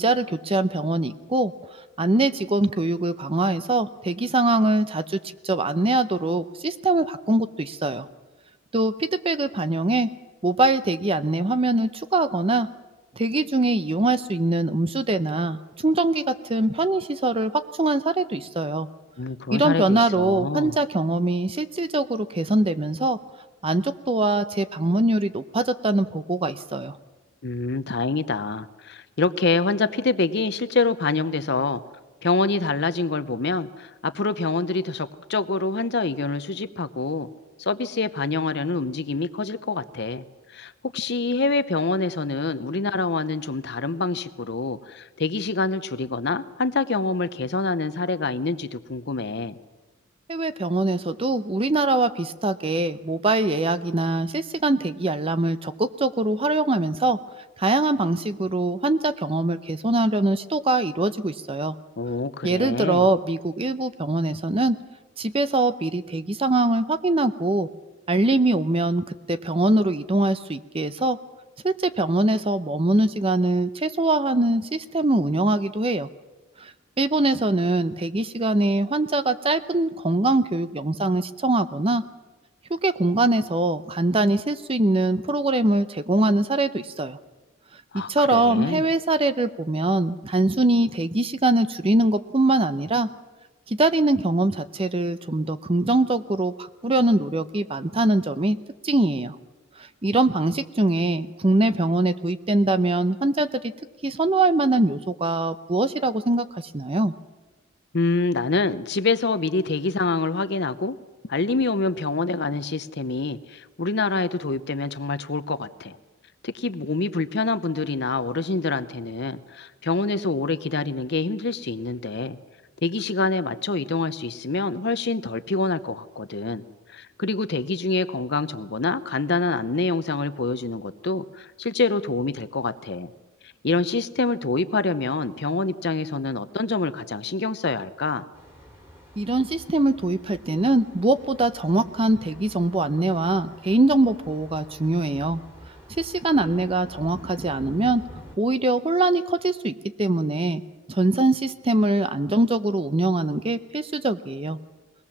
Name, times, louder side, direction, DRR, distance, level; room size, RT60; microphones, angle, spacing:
voice 1, 0.0-1.5 2.0-5.2 5.4-8.1 8.7-10.1 10.4-12.7 13.2-18.9 19.5-23.2 23.6-27.0 50.3-57.2 57.6-61.7 62.4-64.8 65.2-67.7 68.1-71.2 71.6-76.1 76.6-76.7 77.0-82.0 82.7-87.2 88.1-93.1 93.7-98.6 98.8-99.4 99.8-103.7 104.0-107.1 139.2-145.4 146.0-148.0 148.4-150.6 150.9-154.6, right 2 dB, 25° right, 13 dB, 0.7 m, -22 dB
voice 2, 19.2-20.8 27.4-31.8 32.2-37.3 37.6-40.2 40.5-49.5 62.0-63.1 87.9-88.8 107.9-111.0 111.3-116.0 116.4-122.4 122.8-126.6 126.9-133.1 133.6-138.2, left 3 dB, 55° left, 14 dB, 0.7 m, -26 dB
Thunder, 138.3-148.3, equal, 10° right, 3.5 m, -47 dB
22.0 x 18.5 x 7.3 m, 1.2 s
head